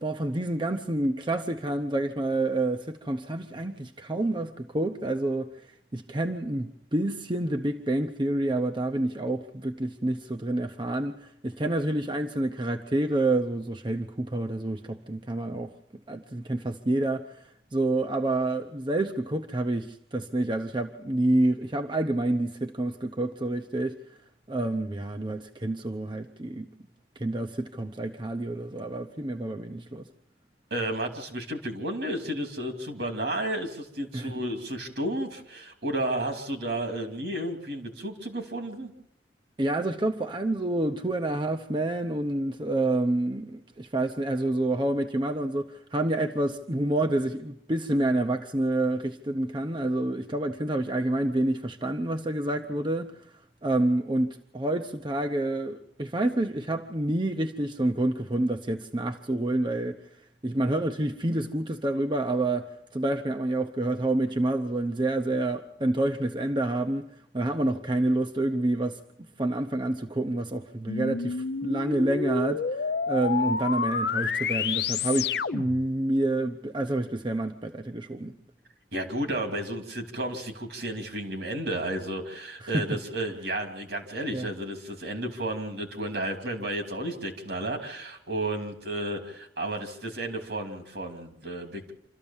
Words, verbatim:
Boah, von diesen ganzen Klassikern, sage ich mal, äh, Sitcoms, habe ich eigentlich kaum was geguckt. Also ich kenne ein bisschen The Big Bang Theory, aber da bin ich auch wirklich nicht so drin erfahren. Ich kenne natürlich einzelne Charaktere, so, so Sheldon Cooper oder so. Ich glaube, den kann man auch, also den kennt fast jeder. So, aber selbst geguckt habe ich das nicht. Also ich habe nie, ich habe allgemein die Sitcoms geguckt, so richtig. Ähm, ja, nur als Kind so halt die Kinder-Sitcoms, iCarly oder so, aber viel mehr war bei mir nicht los. Ähm, hat es bestimmte Gründe? Ist dir das äh, zu banal? Ist es dir zu, zu stumpf? Oder hast du da äh, nie irgendwie einen Bezug zu gefunden? Ja, also ich glaube vor allem so Two and a Half Men und ähm, ich weiß nicht, also so How I Met Your Mother und so, haben ja etwas Humor, der sich ein bisschen mehr an Erwachsene richten kann. Also ich glaube, als Kind habe ich allgemein wenig verstanden, was da gesagt wurde. Ähm, und heutzutage, ich weiß nicht, ich habe nie richtig so einen Grund gefunden, das jetzt nachzuholen, weil ich, man hört natürlich vieles Gutes darüber, aber zum Beispiel hat man ja auch gehört, How I Met Your Mother soll ein sehr, sehr enttäuschendes Ende haben. Und da hat man noch keine Lust, irgendwie was von Anfang an zu gucken, was auch eine relativ lange Länge hat, ähm, um dann am Ende enttäuscht zu werden. Deshalb habe ich mir, also habe ich bisher mal beiseite geschoben. Ja gut, aber bei so Sitcoms, die guckst du ja nicht wegen dem Ende. Also äh, das, äh, ja, ganz ehrlich, Ja. also das, das Ende von äh, Two and a Half Men war jetzt auch nicht der Knaller. Und äh, aber das, das Ende von, von äh, Big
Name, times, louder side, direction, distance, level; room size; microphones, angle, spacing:
voice 1, 0.0-5.5 5.9-15.7 16.1-17.4 17.7-24.0 24.5-26.7 27.2-30.0 34.1-34.3 39.6-53.1 53.6-60.0 60.4-67.1 67.3-78.3 82.6-83.0 84.3-84.5, right 1 dB, 25° right, 0.7 m, -28 dB
voice 2, 30.7-38.9 78.9-91.9, right 1 dB, 70° right, 2.8 m, -32 dB
sound 1, 70.9-75.9, left 5 dB, 65° left, 0.7 m, -29 dB
26.5 x 13.5 x 7.2 m
head